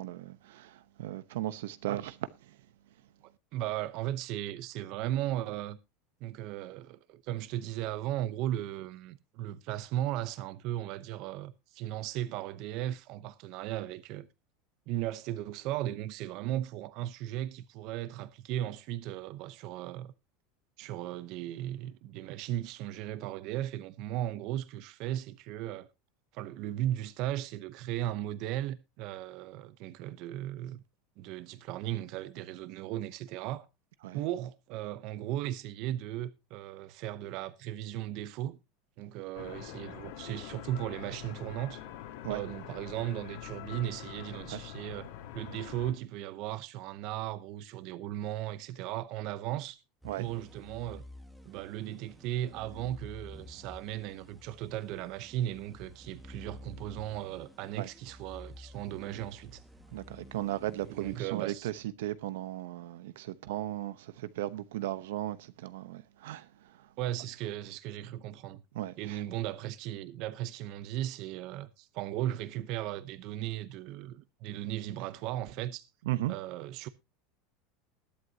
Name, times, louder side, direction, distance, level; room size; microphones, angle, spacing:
voice 1, 0.0-2.2 34.0-34.3 42.2-42.4 44.5-44.6 50.0-50.3 57.8-57.9 59.9-66.5 68.7-69.2 76.1-76.3, right 14 dB, 90° right, 0.9 m, -36 dB
voice 2, 3.2-5.8 6.2-14.3 14.9-20.1 20.8-25.9 26.3-30.8 31.2-33.7 34.1-38.6 39.0-41.8 42.3-49.8 50.2-51.0 51.4-59.6 60.9-61.7 67.0-68.6 69.0-75.9 76.3-76.9, right 13 dB, 50° right, 0.7 m, -36 dB
sound 1, 39.3-45.9, left 11 dB, 80° left, 3.3 m, -45 dB
sound 2, 50.0-61.9, equal, ahead, 1.7 m, -51 dB
20.5 x 8.0 x 2.8 m
supercardioid pair, 160°, 0 cm